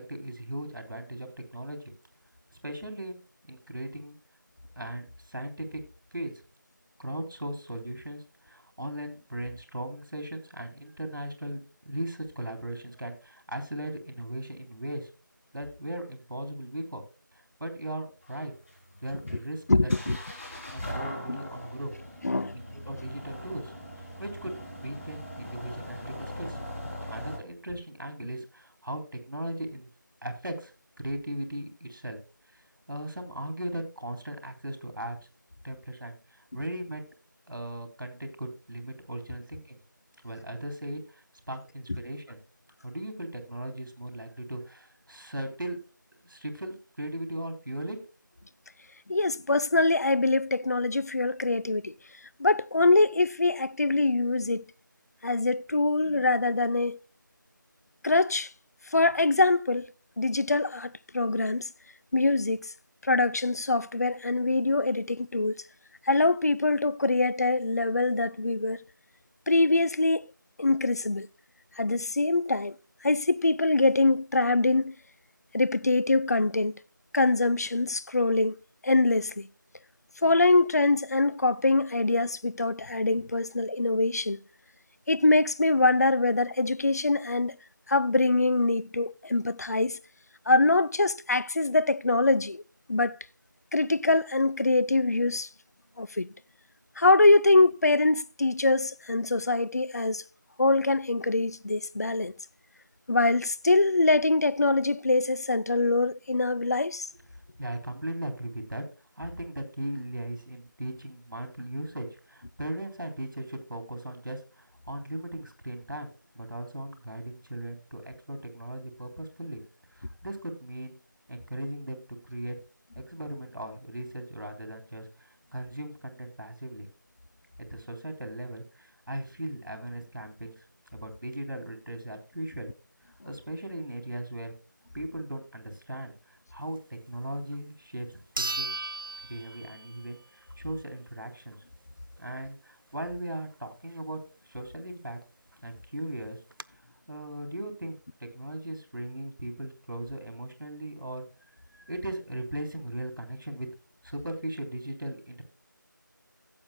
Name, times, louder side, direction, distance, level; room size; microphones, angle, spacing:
voice 1, 0.0-1.8 2.6-3.2 3.4-4.2 4.8-5.8 6.1-6.3 7.0-15.1 15.5-17.0 17.3-18.5 19.0-20.1 20.7-21.9 22.5-26.6 27.1-29.0 29.3-29.9 30.2-30.7 31.0-32.2 32.5-35.2 35.6-37.0 37.5-39.8 40.2-42.4 42.8-45.8 46.2-48.0 107.6-108.8 109.2-116.1 116.3-119.6 119.9-121.0 121.3-122.6 123.0-126.9 127.6-130.6 130.9-132.7 133.1-134.5 134.9-138.8 139.3-141.6 142.2-144.2 144.5-145.2 145.6-146.4 147.1-151.3 151.7-153.7 154.0-155.4, right 1 dB, 70° right, 3.6 m, -38 dB
sound 1, 18.2-27.4, equal, ahead, 0.6 m, -40 dB
voice 2, 19.7-20.2 21.3-21.4 22.2-22.6 49.1-51.9 52.4-54.7 55.2-57.0 58.0-58.5 58.9-59.9 60.2-61.7 62.1-62.7 63.0-65.5 66.0-68.8 69.5-70.2 70.6-71.3 71.8-72.8 73.0-74.9 75.5-76.8 77.1-78.6 78.8-79.5 80.2-84.4 85.1-87.6 87.9-90.0 90.5-92.6 92.9-93.2 93.7-95.5 96.0-96.3 97.0-100.2 100.6-102.3 103.1-107.1, left 2 dB, 50° left, 0.5 m, -24 dB
Single Sword Clash, 137.5-137.6 138.4-140.1 140.5-140.6 145.2-145.3 145.5-145.6 146.2-146.6, right 2 dB, 90° right, 0.4 m, -35 dB
17.0 x 8.4 x 2.2 m
figure-of-eight pair, 170°, 11 cm